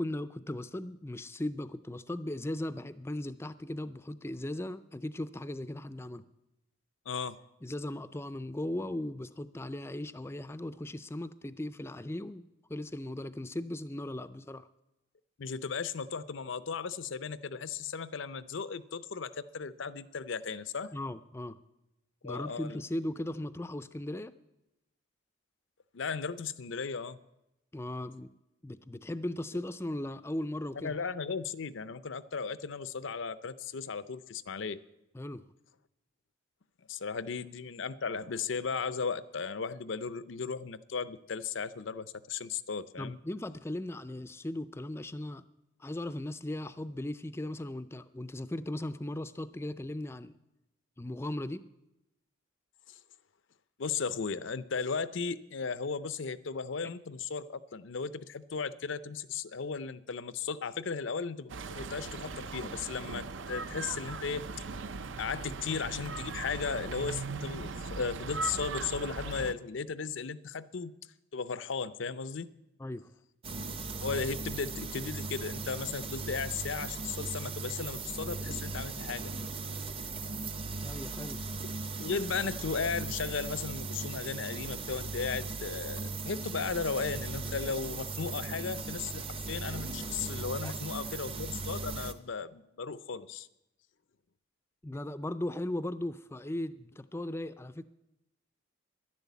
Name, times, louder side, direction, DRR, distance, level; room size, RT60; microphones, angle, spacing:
voice 1, 0.0-6.3 7.6-14.7 20.9-21.6 22.2-24.3 27.7-28.3 28.6-30.9 35.1-35.4 43.0-45.4 45.8-50.4 51.0-51.6 72.8-73.1 80.8-81.4 90.6-90.7 94.8-97.8, left 1 dB, 10° left, 13 dB, 0.4 m, -37 dB
voice 2, 7.1-7.4 15.4-20.9 22.2-22.8 25.9-27.2 30.8-34.8 36.9-43.2 52.9-53.0 53.8-64.4 65.2-70.9 71.3-72.5 74.0-79.3 82.0-93.5, left 5 dB, 70° left, 15 dB, 0.6 m, -36 dB
sound 1, 61.5-69.5, right 4 dB, 70° right, 0.6 m, -39 dB
sound 2, 73.4-92.1, right 3 dB, 25° right, 0.7 m, -38 dB
11.0 x 11.0 x 8.2 m, 0.90 s
head